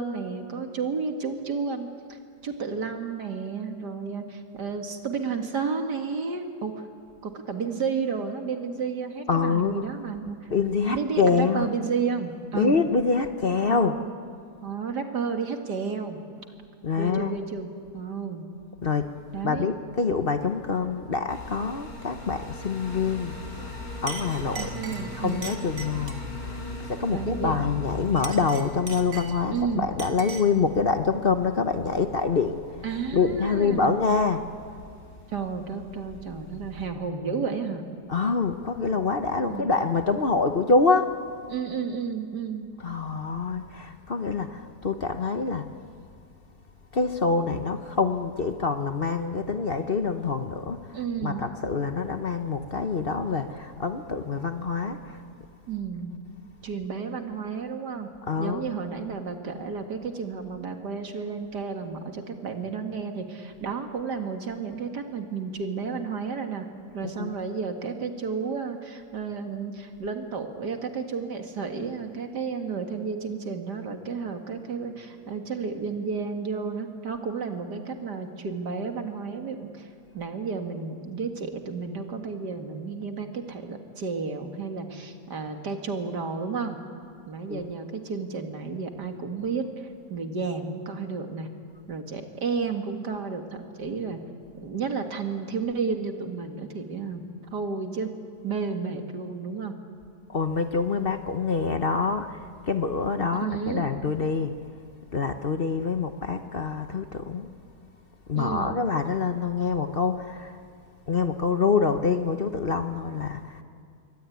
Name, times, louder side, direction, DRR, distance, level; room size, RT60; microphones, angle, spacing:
voice 1, 0.0-6.9 7.2-10.5 10.9-12.8 13.7-14.1 14.6-16.2 17.0-18.5 19.3-19.8 24.6-25.5 27.1-27.6 29.5-29.9 32.8-34.0 35.3-37.8 39.4-39.7 41.5-42.7 50.9-51.5 55.7-56.2 56.6-58.1 58.4-66.7 66.9-79.9 80.1-86.8 87.3-91.5 91.9-94.2 94.6-97.2 97.5-98.1 98.4-99.7 103.3-103.9 108.3-108.8, right 5 dB, 85° right, 5 dB, 2.6 m, -32 dB
voice 2, 9.3-9.9 10.5-11.7 12.5-14.0 16.8-17.4 18.8-19.2 19.4-23.4 24.0-24.7 25.2-34.7 38.1-41.1 42.8-45.7 46.9-55.2 58.2-58.7 67.0-67.4 87.5-87.7 100.3-104.6 105.1-107.5 108.3-110.6 111.1-113.6, left 4 dB, 40° left, 8 dB, 1.0 m, -26 dB
sound 1, 21.3-36.9, left 2 dB, 65° left, 5.0 m, -40 dB
Chink clink, 23.6-23.8 24.1-26.3 28.1-29.6 30.0-30.6, right 4 dB, 50° right, 2.0 m, -40 dB
26.0 x 23.0 x 9.4 m, 2.3 s
omnidirectional pair, 1.7 m